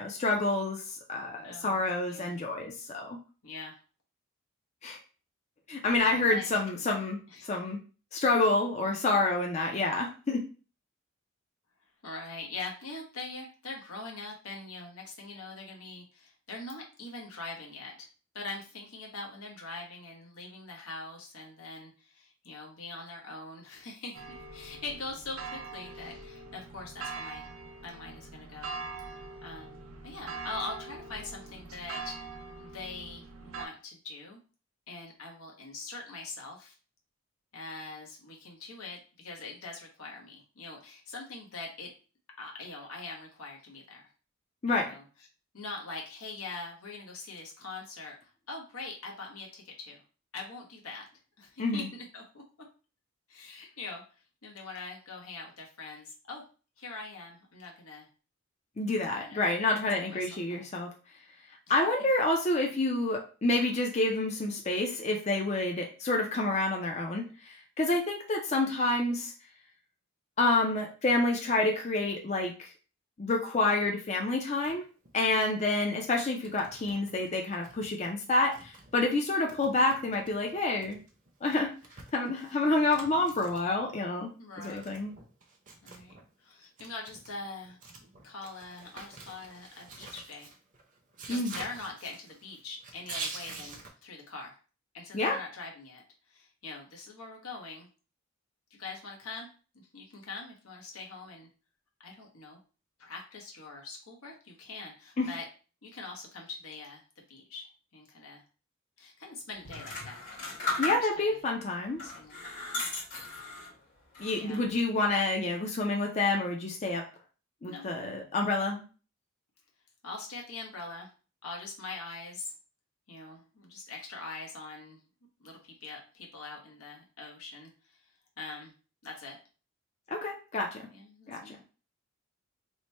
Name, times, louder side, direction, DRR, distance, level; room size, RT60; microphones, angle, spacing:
voice 1, 0.0-3.2 4.8-5.0 5.7-7.2 7.4-7.8 8.1-10.4 44.6-44.9 51.6-51.9 58.8-60.9 61.7-69.3 70.4-72.7 73.2-74.8 75.1-81.0 81.4-81.7 82.1-84.3 84.6-85.1 91.3-91.6 95.1-95.4 105.2-105.3 110.8-112.0 114.2-117.0 117.6-118.9 130.1-130.9 131.3-131.6, left 2 dB, 30° left, 1 dB, 0.4 m, -28 dB
voice 2, 1.4-1.8 2.1-2.4 3.4-3.8 6.0-6.9 7.3-7.6 12.0-18.1 18.3-27.5 27.8-28.8 29.4-32.2 32.6-34.4 34.9-36.8 37.5-41.9 42.4-44.1 44.7-45.0 45.5-50.0 50.3-51.0 51.4-52.4 53.3-54.0 54.4-56.4 56.8-58.1 59.2-59.4 60.1-60.7 61.7-61.8 68.7-69.0 76.8-76.9 84.4-84.8 85.8-86.1 86.4-90.5 91.3-94.6 94.9-96.0 96.3-97.9 98.8-99.5 99.9-101.5 102.0-102.6 103.0-105.4 105.8-107.0 107.3-108.4 109.0-110.2 110.8-111.4 112.0-112.4 112.7-112.9 114.3-114.7 117.7-117.9 120.0-121.1 121.4-122.5 123.1-125.0 125.4-128.0 128.4-128.7 129.0-129.4 130.9-131.6, left 3 dB, 90° left, -1 dB, 1.0 m, -43 dB
sound 1, 24.1-33.7, right 4 dB, 80° right, 0.5 m, -43 dB
sound 2, 74.4-74.8 75.0-75.3 75.6-75.9 76.1-77.3 77.6-79.2 79.5-83.9 84.6-86.3 86.6-93.9, right 3 dB, 35° right, 0.7 m, -47 dB
sound 3, 109.6-111.4 111.9-113.7 114.1-114.8, left 2 dB, 60° left, 1.5 m, -36 dB
3.1 x 2.1 x 4.1 m, 0.36 s
head